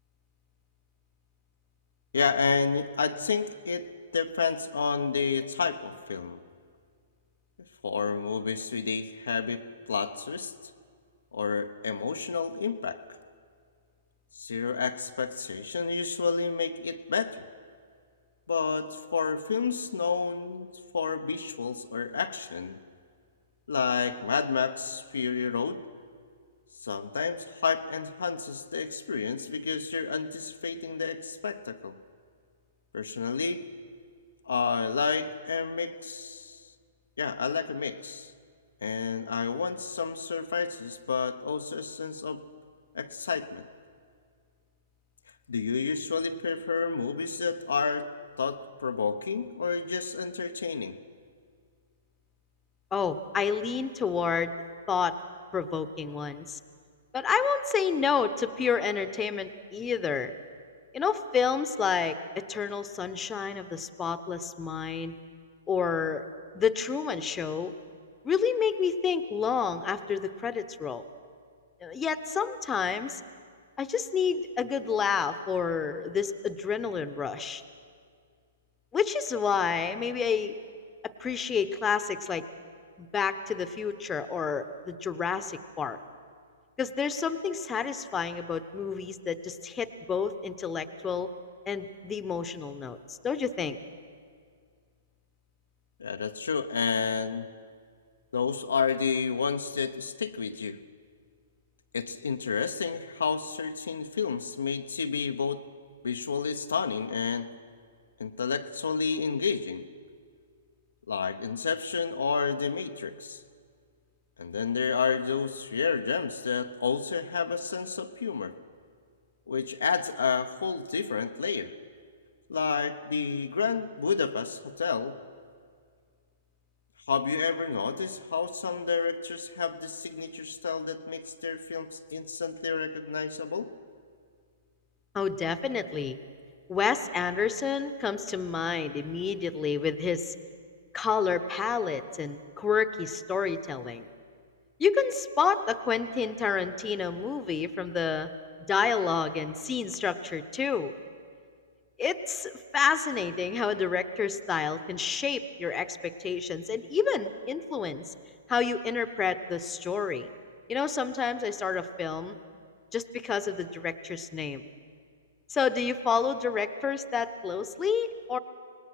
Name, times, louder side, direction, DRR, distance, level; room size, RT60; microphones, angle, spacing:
voice 1, 2.1-6.4 7.8-10.5 11.3-13.1 14.3-17.4 18.5-22.8 23.7-25.9 26.8-32.0 32.9-33.7 34.5-36.6 37.2-38.3 38.8-42.5 42.9-43.7 45.5-51.0 96.0-97.5 98.3-100.8 101.9-105.7 106.0-107.5 108.2-109.9 111.1-113.4 114.4-118.6 119.5-121.8 122.5-125.2 127.1-133.7, left 5 dB, 75° left, 7 dB, 0.8 m, -30 dB
voice 2, 52.9-54.5 54.9-55.2 55.5-56.6 57.1-60.3 60.9-65.1 65.7-66.2 66.5-67.7 68.2-71.0 71.8-73.2 73.8-77.6 78.9-80.5 81.0-82.4 83.0-86.0 86.8-91.3 91.7-93.0 93.2-93.8 135.1-136.2 136.7-140.3 140.9-144.1 144.8-148.3 148.7-150.9 152.0-158.0 158.5-160.3 160.7-162.4 162.9-164.6 165.5-168.4, left 6 dB, 15° left, 11 dB, 1.1 m, -29 dB
25.5 x 19.5 x 6.3 m, 2.1 s
figure-of-eight pair, 120°, 0 cm